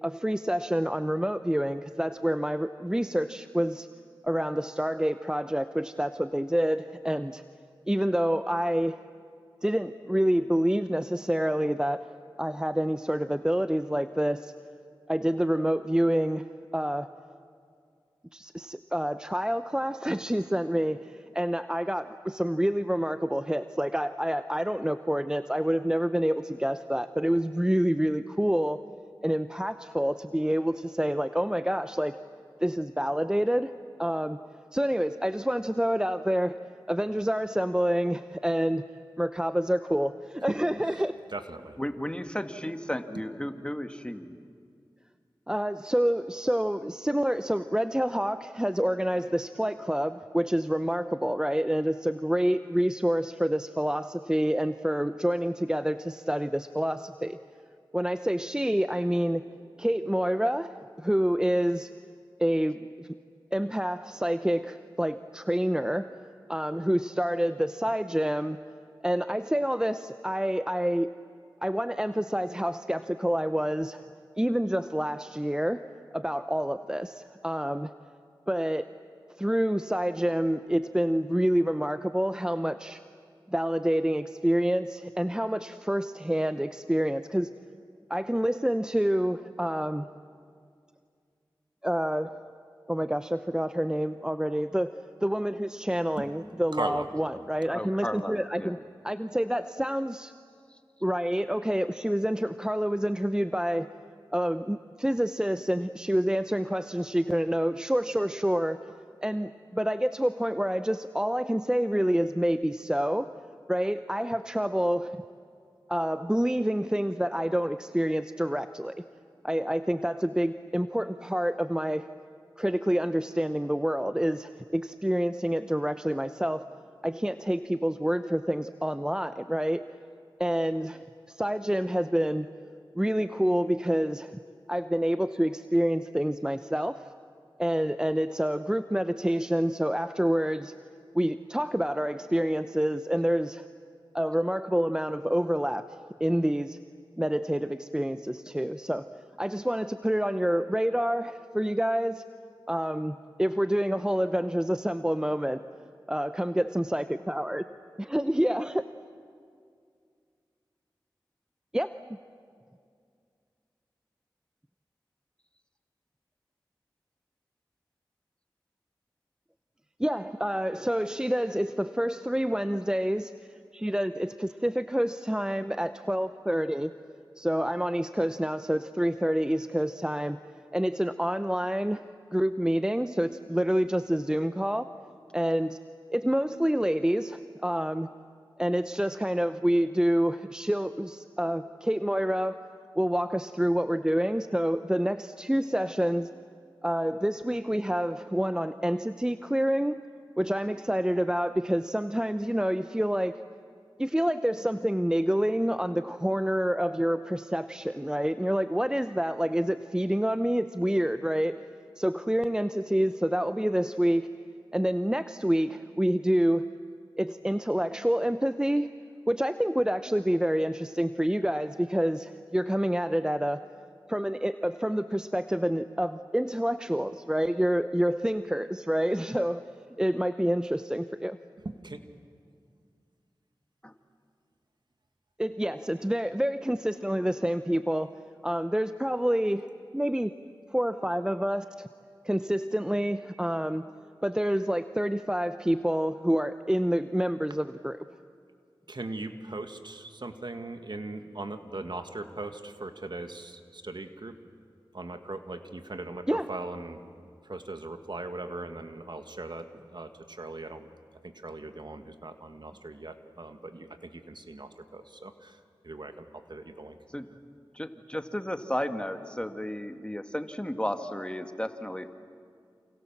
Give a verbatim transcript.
a free session on remote viewing, because that's where my re research was around the Stargate project, which that's what they did. And even though I didn't really believe necessarily that I had any sort of abilities like this, I did the remote viewing uh, uh, trial class that she sent me, and I got some really remarkable hits. Like, I, I, I don't know coordinates. I would have never been able to guess that, but it was really, really cool and impactful to be able to say, like, oh my gosh, like, this is validated. Um, so anyways, I just wanted to throw it out there. Avengers are assembling, and Merkabas are cool. Definitely. When you said she sent you, who, who is she? Uh, so, so similar, so Red Tail Hawk has organized this flight club, which is remarkable, right? And it's a great resource for this philosophy and for joining together to study this philosophy. When I say she, I mean Kate Moira, who is a empath psychic like trainer um, who started the Psi Gym. And I say all this, I, I, I want to emphasize how skeptical I was even just last year about all of this. Um, but through Psi Gym, it's been really remarkable how much validating experience and how much firsthand experience, because I can listen to, um, uh, oh my gosh, I forgot her name already. The the woman who's channeling the Law of One, right? Oh, I can listen Carla, to it. I can I can say that sounds right. Okay, she was inter Carla was interviewed by a physicist, and she was answering questions she couldn't know. Sure, sure, sure. And but I get to a point where I just all I can say really is maybe so, right? I have trouble Uh, believing things that I don't experience directly. I, I think that's a big, important part of my critically understanding the world, is experiencing it directly myself. I can't take people's word for things online, right? And Psi Gym has been really cool because I've been able to experience things myself, and, and it's a group meditation, so afterwards we talk about our experiences, and there's a remarkable amount of overlap in these meditative experiences too. So I just wanted to put it on your radar for you guys. Um, if we're doing a whole Avengers Assemble moment, uh, come get some psychic powers. Yeah. Yep. Yeah, uh, so she does, it's the first three Wednesdays. She does, it's Pacific Coast time at twelve thirty. So I'm on East Coast now, so it's three thirty East Coast time. And it's an online group meeting, so it's literally just a Zoom call. And it's mostly ladies. Um, and it's just kind of, we do, she'll, uh, Kate Moira will walk us through what we're doing. So the next two sessions, uh, this week we have one on entity clearing, which I'm excited about because sometimes, you know, you feel like, you feel like there's something niggling on the corner of your perception, right? And you're like, what is that? Like, is it feeding on me? It's weird, right? So clearing entities, so that will be this week. And then next week, we do, it's intellectual empathy, which I think would actually be very interesting for you guys because you're coming at it at a, from, an, from the perspective of intellectuals, right? You're, you're thinkers, right? So it might be interesting for you. Okay. It, yes, it's very, very consistently the same people. Um, there's probably maybe four or five of us consistently, um, but there's like thirty-five people who are in the members of the group. Can you post something in on the, the Noster post for today's study group on my pro? Like, can you find it on my yeah. profile and post as a reply or whatever, and then I'll share that uh, to Charlie. I don't. I think, Charlie, you're the only one who's not on Noster yet, um, but you, I think you can see Noster posts, so either way, I can, I'll pivot you the link. So ju just as a side note, so the, the Ascension glossary is definitely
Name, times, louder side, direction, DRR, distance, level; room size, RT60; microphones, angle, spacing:
voice 1, 0.0-3.9 4.2-7.4 7.9-9.0 9.6-12.1 12.4-14.5 15.1-16.5 16.7-17.1 18.3-28.8 29.2-32.2 32.6-33.7 34.0-34.4 34.7-36.6 36.9-38.8 39.2-41.2 45.5-57.4 57.9-59.4 59.8-61.9 62.4-63.1 63.5-66.1 66.5-68.6 69.0-71.2 71.6-74.0 74.4-75.8 76.1-77.9 78.5-78.9 79.4-83.0 83.5-87.5 88.1-90.1 91.8-92.3 92.9-94.9 95.2-98.8 99.0-100.3 101.0-103.9 104.3-108.8 109.2-113.3 113.7-115.2 115.9-118.9 119.4-122.1 122.6-126.7 127.0-129.8 130.4-132.5 132.9-134.3 134.7-137.1 137.6-140.7 141.1-143.6 144.1-145.9 146.2-146.8 147.2-149.1 149.4-152.2 152.7-155.6 156.1-157.6 158.0-158.9 161.7-161.9 170.0-173.3 173.7-176.9 177.4-180.4 180.7-182.1 182.3-184.9 185.3-185.8 186.1-188.1 188.6-192.6 193.0-196.3 196.8-200.0 200.4-203.4 204.0-211.6 212.0-214.4 214.7-216.7 217.2-218.9 219.3-223.6 224.1-229.7 230.0-231.4 235.4-238.1 238.4-239.7 239.9-240.3 240.7-241.9 242.2-243.8 244.2-248.0 256.3-256.5, equal, 10° right, 10 dB, 0.8 m, -27 dB
voice 2, 40.5-41.0 41.3-41.8 96.2-96.3 96.7-97.1 231.6-232.0 248.9-254.4 254.9-257.0 257.4-260.9 261.2-267.0, right 2 dB, 60° right, 8 dB, 1.9 m, -39 dB
voice 3, 41.8-44.4 97.7-98.8 267.1-267.3 267.7-272.1, equal, 10° left, 8 dB, 1.7 m, -34 dB
29.0 x 28.0 x 7.4 m, 2.2 s
wide cardioid pair, 45°, 9 cm